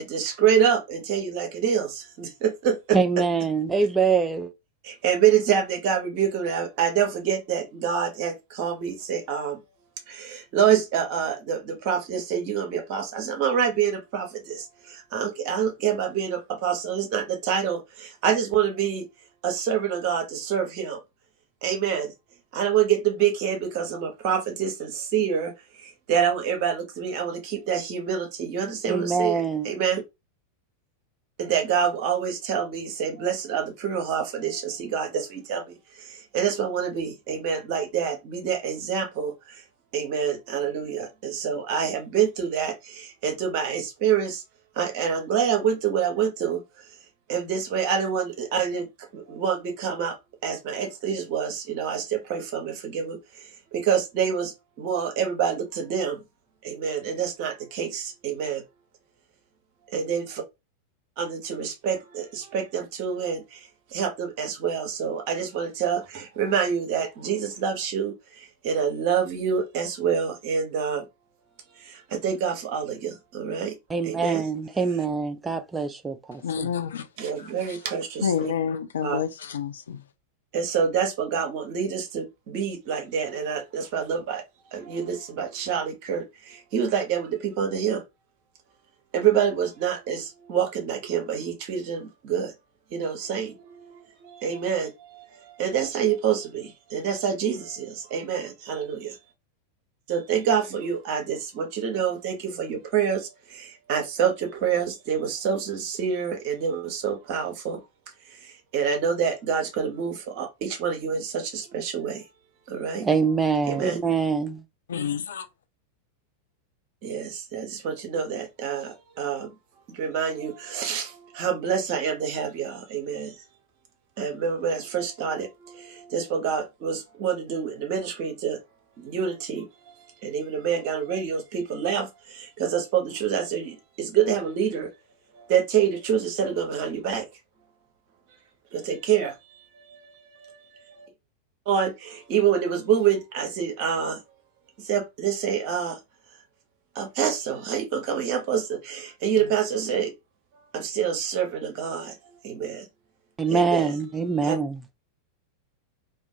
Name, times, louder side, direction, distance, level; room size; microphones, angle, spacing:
voice 1, 0.0-1.9 2.2-3.0 5.0-9.6 10.5-11.6 11.9-14.6 15.1-17.8 18.2-19.0 19.4-21.0 21.6-22.1 22.6-25.5 26.1-29.4 29.6-30.0 31.4-35.6 36.3-39.3 39.9-42.7 43.2-44.4 44.8-46.6 47.3-48.8 49.3-50.1 50.4-52.0 52.3-53.2 53.9-54.5 54.8-56.1 56.6-58.6 59.9-60.2 61.2-62.3 62.5-63.4 63.9-68.1 68.6-71.0 72.2-73.7 74.1-74.4 77.2-78.5 79.0-79.2 80.5-84.4 84.7-86.2 86.7-88.0 89.1-90.2 90.5-92.0 92.3-92.5 92.9-93.5 94.4-94.9 95.6-99.1 100.1-103.2 103.9-104.3 104.6-107.8 108.7-112.2 112.7-113.0 113.7-114.0 117.0-118.9 119.2-119.5 120.0-121.1 121.4-123.3 124.2-125.5 126.1-128.6 129.1-129.6 130.2-132.1 132.6-133.7 134.0-134.9 135.5-137.2 138.9-139.3 141.7-141.9 142.3-144.2 144.9-145.9 147.0-148.6 148.9-150.1 150.8-152.0 152.4-152.8 153.5-153.9 154.5-154.6, right 8 dB, 45° right, 0.7 m, -26 dB
voice 2, 2.9-4.5 28.9-29.7 73.9-76.7 113.0-114.6 153.4-154.8, right 5 dB, 15° right, 0.4 m, -24 dB
voice 3, 76.4-77.0 78.2-80.0 114.9-115.2, left 7 dB, 65° left, 0.3 m, -28 dB
2.4 x 2.3 x 2.5 m
figure-of-eight pair, 90°, 0 cm